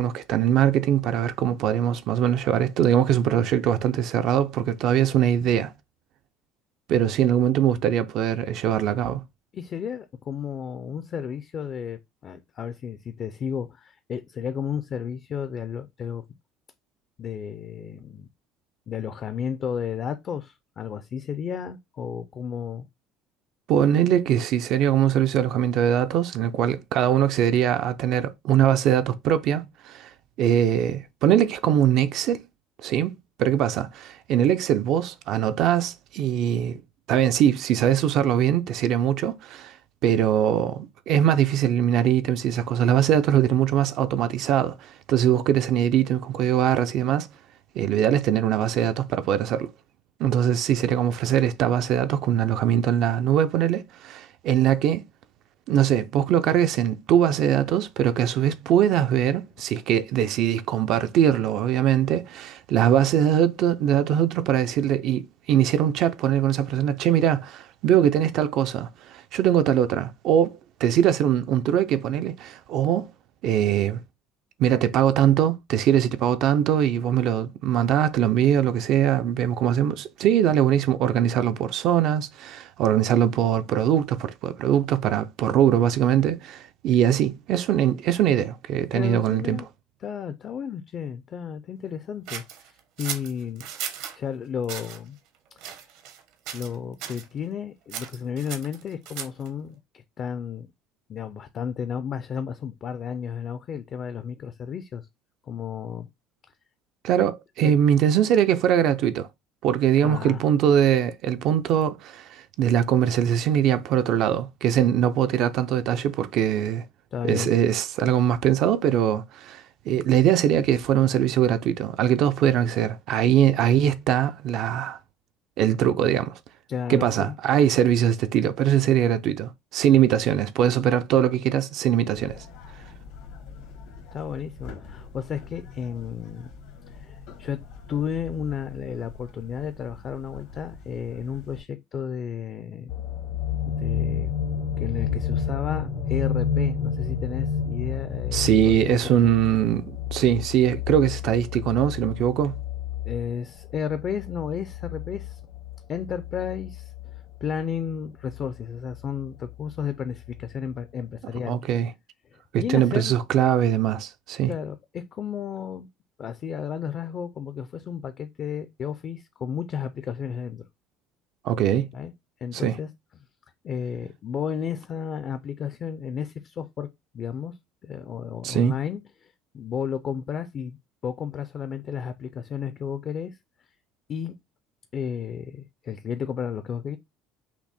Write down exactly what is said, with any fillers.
unos que están en marketing para ver cómo podríamos más o menos llevar esto. Digamos que es un proyecto bastante cerrado porque todavía es una idea, pero sí en algún momento me gustaría poder eh, llevarla a cabo. Y sería como un servicio de, a a ver si, si te sigo, eh, sería como un servicio de, alo- de, alo- de, de alojamiento de datos, algo así sería, o como, Ponele que sí, sería como un servicio de alojamiento de datos en el cual cada uno accedería a tener una base de datos propia. Eh, ponele que es como un Excel, ¿sí? Pero ¿qué pasa? En el Excel vos anotás y está bien, sí, si sabes usarlo bien, te sirve mucho, pero es más difícil eliminar ítems y esas cosas. La base de datos lo tiene mucho más automatizado. Entonces, si vos querés añadir ítems con código barras y demás, eh, lo ideal es tener una base de datos para poder hacerlo. Entonces, sí, sería como ofrecer esta base de datos con un alojamiento en la nube, ponele, en la que no sé, vos lo cargues en tu base de datos, pero que a su vez puedas ver, si es que decidís compartirlo, obviamente, las bases de datos de, datos de otros para decirle y iniciar un chat, poner con esa persona, che, mira, veo que tenés tal cosa, yo tengo tal otra. O te sirve hacer un, un trueque, ponele. O, eh, mira, te pago tanto, te sirve si te pago tanto y vos me lo mandás, te lo envío, lo que sea, vemos cómo hacemos. Sí, dale, buenísimo. Organizarlo por zonas, organizarlo por productos, por tipo de productos, para, por rubro básicamente. Y así, es una, in- es una idea que he tenido claro, con el sería, tiempo. está, está bueno, che, está, está interesante. Y ya lo, lo que tiene, lo que se me viene a la mente es como son, que están, digamos, bastante en auge, más ya hace un par de años en auge, el tema de los microservicios, como, Claro, eh, eh, mi intención sería que fuera gratuito, porque digamos que el ah, punto de, el punto de la comercialización iría por otro lado, que ese no puedo tirar tanto detalle porque está es, bien. es algo más pensado, pero eh, la idea sería que fuera un servicio gratuito, al que todos pudieran acceder. Ahí, ahí está la, el truco, digamos. ¿Qué Claro, pasa? sí. Hay servicios de este estilo, pero ese sería gratuito, sin limitaciones. Puedes operar todo lo que quieras sin limitaciones. Está buenísimo. O sea, es que en- yo tuve una, la, la oportunidad de trabajar una vuelta eh, en un proyecto de, de- que en el que se usaba E R P. No sé si tenés idea, eh, Sí, es conocimiento. un... Sí, sí, eh, creo que es estadístico, ¿no? Si no me equivoco. Es E R P, es- no, es E R P, es Enterprise Planning Resources. O sea, son recursos de planificación empa- empresarial. Ok. Viene Gestión a de ser, procesos clave y demás, sí. claro, es como, así a grandes rasgos, como que fuese un paquete de Office con muchas aplicaciones dentro. Ok, ¿Right? sí. Entonces, eh, vos en esa aplicación, en ese software, digamos, eh, o- o- Sí, online, vos lo compras y vos compras solamente las aplicaciones que vos querés y eh, el cliente compra lo que vos querés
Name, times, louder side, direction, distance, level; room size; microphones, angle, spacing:
voice 1, 0.0-5.7 6.9-9.2 23.7-30.1 30.4-32.4 32.8-36.8 37.1-39.8 40.0-47.3 47.8-49.7 50.2-55.0 55.7-73.1 73.4-74.0 74.6-89.6 107.0-109.3 109.6-116.8 117.2-125.0 125.6-126.4 126.9-132.4 148.3-152.6 161.5-161.9 162.5-164.5 171.4-171.9 172.5-172.8 178.4-178.8, right 10 dB, 50° right, 0.3 m, -22 dB
voice 2, 9.5-16.2 17.2-18.3 18.9-22.9 88.9-89.7 90.0-93.7 94.1-95.2 96.5-100.7 101.1-105.1 105.5-106.1 107.6-107.7 110.0-110.4 117.1-117.5 126.7-127.4 134.1-136.5 136.9-137.6 137.9-142.9 143.7-144.3 144.8-149.3 153.0-155.4 155.9-161.6 162.3-163.2 164.5-165.9 166.2-170.6 171.9-172.1 172.4-172.9 173.6-176.9 177.1-177.6 177.8-180.8 181.0-183.4 184.1-184.3 184.9-187.0, left 7 dB, 35° left, 0.4 m, -33 dB
sound 1, 92.3-94.2 94.6-95.0 95.6-96.2 96.5-96.7 97.0-97.3 97.9-99.5, right 9 dB, 70° right, 1.0 m, -36 dB
sound 2, 132.1-141.6, left 5 dB, 85° left, 1.5 m, -44 dB
sound 3, 142.9-160.7 161.1-161.2, left 8 dB, 65° left, 0.8 m, -31 dB
5.9 x 2.1 x 4.1 m
cardioid pair, 165°, 0 cm